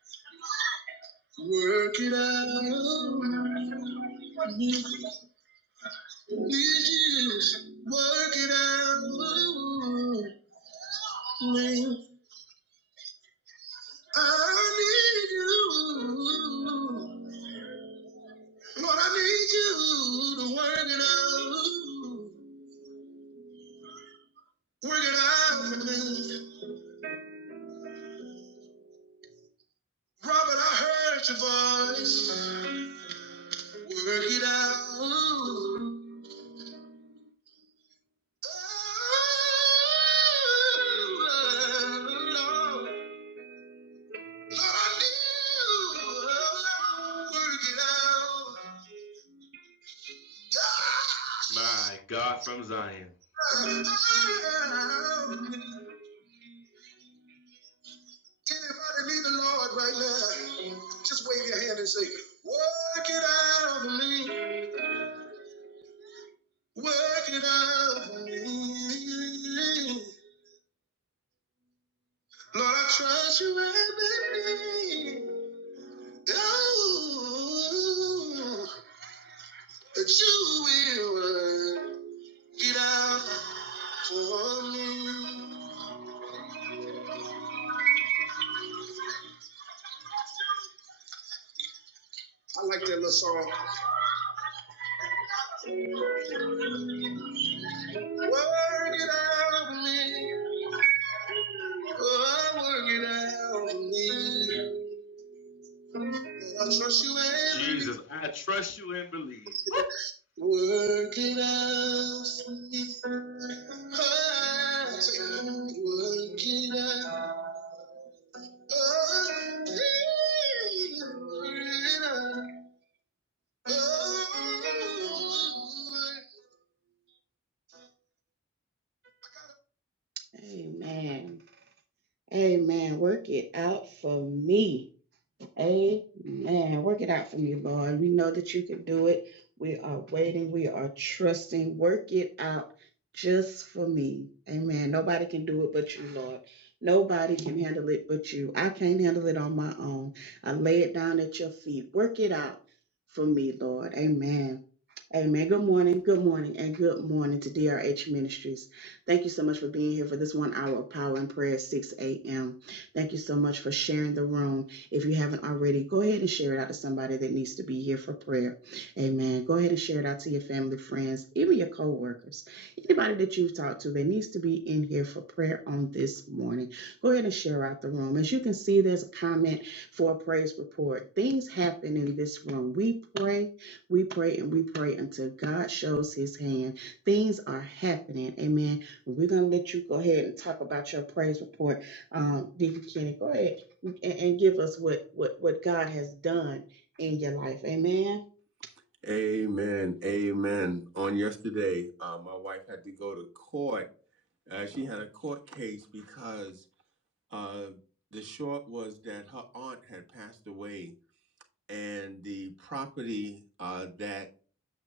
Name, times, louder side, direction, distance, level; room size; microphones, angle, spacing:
voice 1, 0.0-5.2 5.8-10.3 10.6-12.0 12.3-12.4 13.0-13.1 13.6-24.2 24.8-28.7 30.2-37.0 38.4-49.2 49.5-51.9 53.4-56.2 56.4-56.5 56.8-56.9 57.8-58.2 58.5-66.3 66.8-70.2 72.3-91.8 92.1-107.8 109.5-109.6 110.4-122.7 123.6-126.4 127.7-127.9 129.3-129.5 130.4-131.4 132.3-134.8 135.6-142.6 143.1-152.6 153.1-154.6 155.1-193.5 193.8-196.6 197.0-198.2, right 4 dB, 55° right, 0.6 m, -29 dB
voice 2, 51.5-53.1 107.5-109.8, left 3 dB, 85° left, 2.4 m, -33 dB
voice 3, 199.0-203.8 204.5-206.6 207.3-207.8 208.1-210.9 211.7-214.3, right 2 dB, 75° right, 1.4 m, -35 dB
8.9 x 6.9 x 2.4 m
head